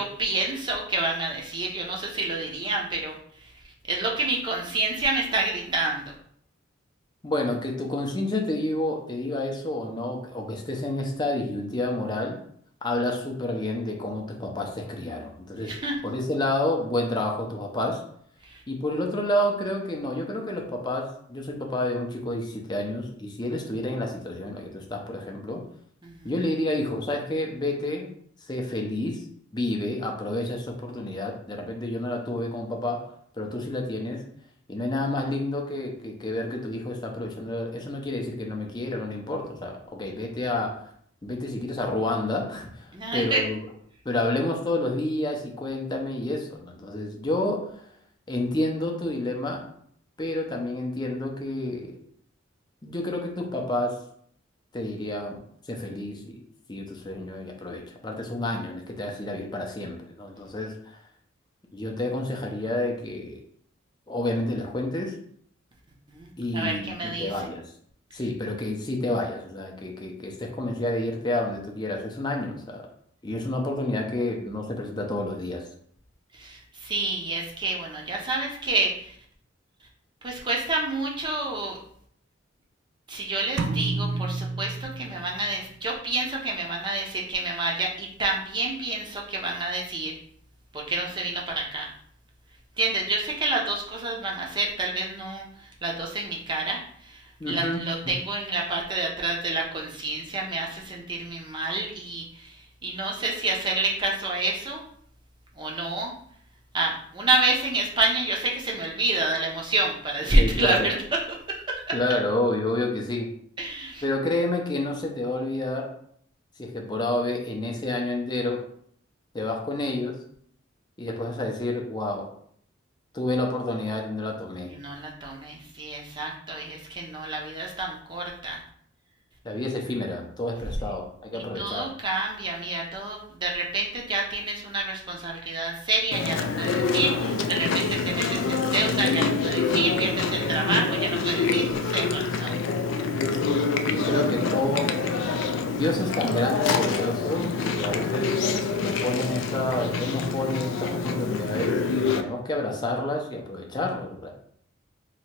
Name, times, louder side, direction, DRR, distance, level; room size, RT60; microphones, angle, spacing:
voice 1, 0.0-3.5 3.9-6.0 15.6-16.0 18.4-18.6 26.0-26.3 42.9-43.4 66.1-67.5 76.3-79.2 80.2-81.8 83.1-90.1 90.7-91.9 92.8-102.6 102.8-104.8 105.6-106.1 106.7-111.0 111.5-112.0 113.6-114.0 124.7-128.6 131.3-142.6, right 2 dB, 25° right, -1 dB, 0.6 m, -28 dB
voice 2, 7.2-12.4 12.8-15.8 16.0-18.0 18.7-25.6 26.2-28.1 28.5-29.2 29.5-33.1 33.4-34.2 34.7-40.8 41.2-43.6 44.0-47.8 48.3-49.7 50.2-52.0 52.8-54.0 54.7-55.4 55.7-56.4 56.7-61.0 61.7-63.4 64.1-65.2 66.4-67.6 68.1-72.9 73.2-75.7 97.4-97.9 110.3-110.9 111.9-113.3 114.0-115.9 116.6-118.6 119.3-120.2 121.0-122.3 123.1-124.7 129.4-131.9 138.0-138.1 142.4-142.5 143.2-145.0 145.7-148.4 148.8-154.3, left 1 dB, 20° left, 1 dB, 0.5 m, -29 dB
sound 1, 83.6-85.5, right 3 dB, 65° right, 0.4 m, -29 dB
Chewing mastication, 136.1-152.2, left 4 dB, 70° left, 0.3 m, -26 dB
2.9 x 2.7 x 4.4 m, 0.64 s
head